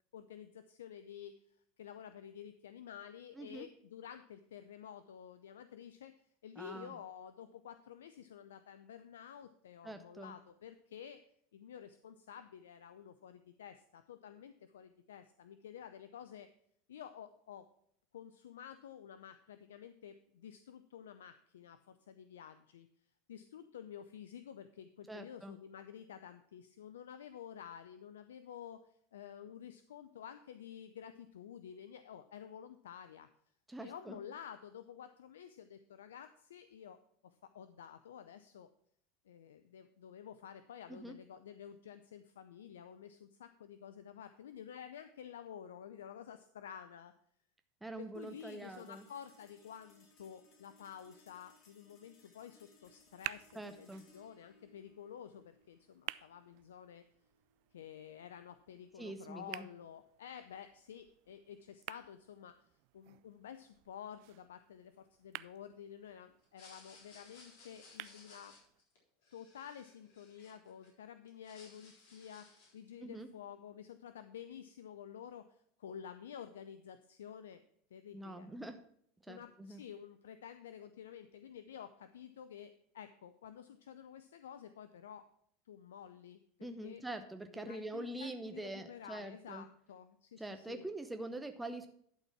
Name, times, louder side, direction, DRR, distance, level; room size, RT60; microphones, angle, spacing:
voice 1, 0.1-1.4 1.8-11.2 11.5-16.5 16.9-17.7 18.1-22.9 23.3-33.3 33.8-38.7 39.3-47.1 48.0-57.0 57.7-62.6 62.9-68.5 69.3-77.6 77.9-78.5 79.3-85.3 85.7-87.0 87.5-90.9, left 9 dB, 85° left, 11 dB, 0.4 m, -51 dB
voice 2, 3.4-3.7 6.6-7.0 9.8-10.3 25.1-25.6 33.7-34.2 40.9-41.2 47.8-49.1 53.6-54.0 59.0-59.7 73.0-73.3 78.1-78.8 79.3-79.8 86.6-89.7 90.4-91.9, right 2 dB, 10° right, 7 dB, 0.7 m, -45 dB
sound 1, 48.1-58.8, left 2 dB, 50° left, 1.9 m, -67 dB
sound 2, 52.8-68.8, right 20 dB, 60° right, 0.3 m, -52 dB
sound 3, 66.4-70.9 71.2-72.9, left 3 dB, 65° left, 3.7 m, -60 dB
11.5 x 4.2 x 5.8 m, 0.67 s
hypercardioid pair, 95°, 0 cm